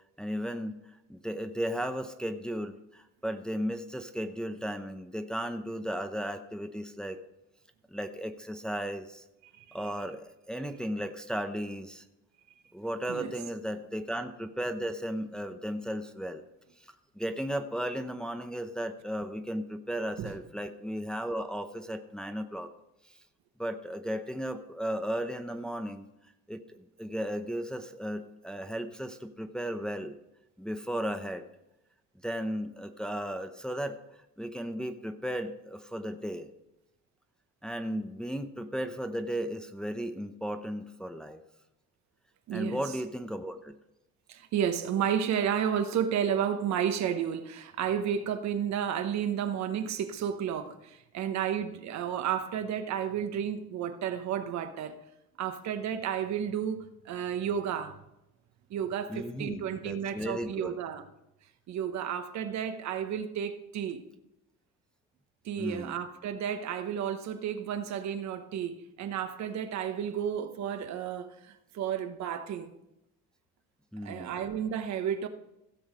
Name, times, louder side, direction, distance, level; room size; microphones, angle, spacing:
voice 1, 0.2-0.8 1.1-7.2 7.9-9.2 9.7-12.0 12.7-16.4 17.2-22.7 23.6-26.1 26.5-30.2 30.6-31.4 32.2-34.0 34.4-36.5 37.6-41.4 42.5-43.8 59.1-60.7 65.6-65.9 73.9-74.3, equal, ahead, 0.8 m, -35 dB
voice 2, 9.5-9.9 13.1-13.3 20.2-20.3 42.5-42.8 44.3-55.0 55.4-58.0 58.7-61.0 61.7-64.0 65.4-72.7 74.0-75.3, right 8 dB, 60° right, 1.1 m, -32 dB
16.5 x 6.3 x 5.0 m
cardioid pair, 95°, 31 cm